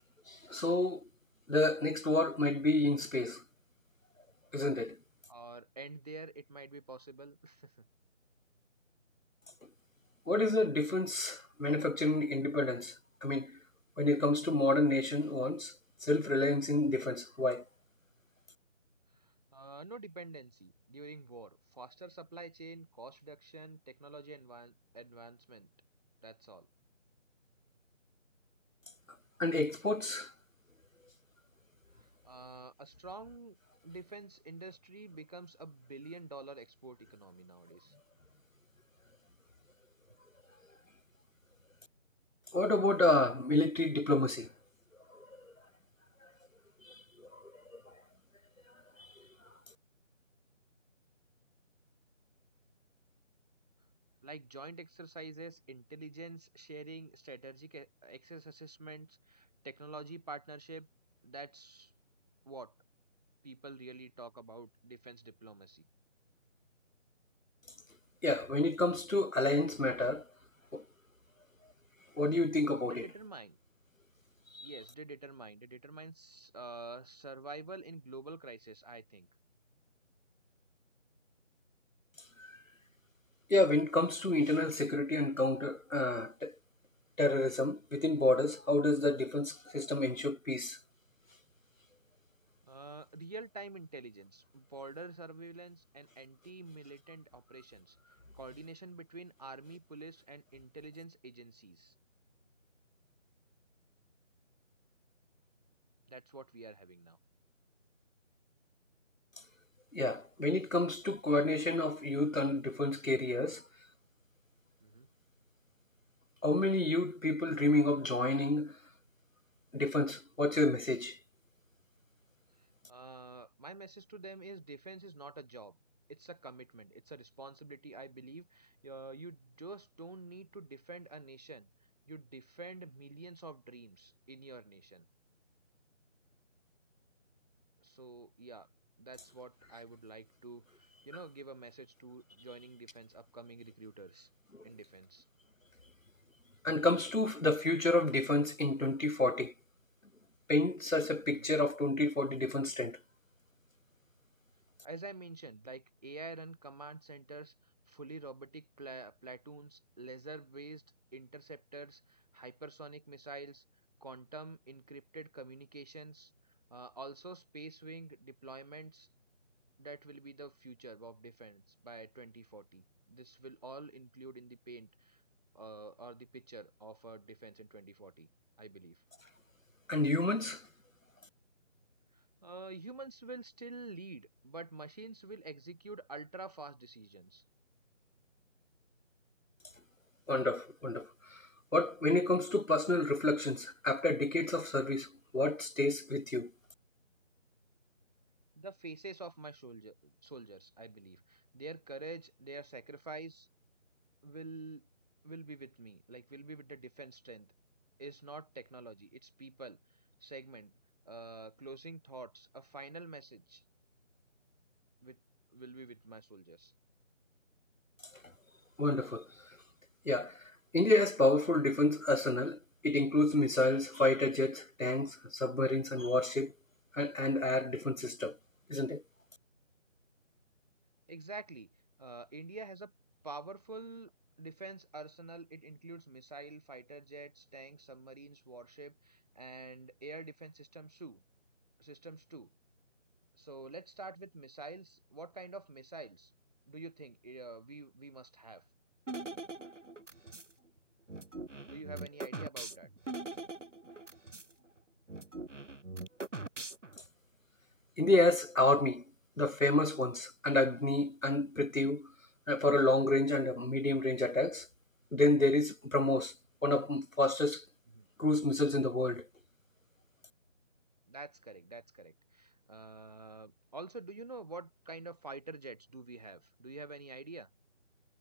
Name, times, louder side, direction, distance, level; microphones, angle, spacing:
voice 1, 0.3-1.1 1.5-3.4 4.5-5.0 10.3-13.6 14.0-15.7 16.0-17.6 29.4-30.3 42.5-44.5 45.1-45.5 46.8-47.4 47.7-47.8 49.0-49.1 68.2-70.2 70.7-70.8 72.2-73.1 74.5-74.7 82.4-82.6 83.5-86.5 87.2-90.8 109.9-113.6 116.4-118.8 119.7-121.2 144.5-144.6 146.6-149.5 150.5-153.0 179.9-180.7 190.3-191.4 191.7-196.5 218.8-219.6 220.0-220.4 220.7-226.5 226.9-228.4 228.7-229.0 258.0-259.0 259.4-262.1 262.5-264.7 265.1-266.3 266.6-267.6 268.2-269.3, left 2 dB, 80° left, 4.8 m, -30 dB
voice 2, 5.3-7.8 19.2-25.7 26.2-26.7 32.0-33.6 33.8-37.9 54.2-60.9 61.2-61.9 62.5-62.7 63.4-65.9 72.8-73.6 74.6-79.3 92.7-101.9 106.1-107.2 114.8-115.1 122.6-125.8 126.1-131.7 132.1-135.1 137.8-138.7 139.0-144.3 144.6-145.2 151.3-151.5 154.8-157.5 157.9-160.8 161.1-163.6 164.0-166.3 166.7-169.1 169.8-175.2 175.5-178.3 178.6-179.0 182.1-187.4 198.6-203.5 204.2-204.9 205.2-207.5 208.0-209.8 210.2-210.7 211.0-213.6 215.0-215.2 215.5-216.7 231.1-231.7 232.0-232.9 233.2-234.1 234.4-241.2 241.8-242.5 243.4-246.3 246.7-248.6 251.6-252.9 266.1-266.2 267.9-268.1 271.1-277.5, right 3 dB, 30° right, 6.5 m, -48 dB
sound 1, 249.1-250.5 251.1-254.5 254.8-254.9 255.1-257.1, right 2 dB, 65° right, 2.8 m, -42 dB
figure-of-eight pair, 175°, 39 cm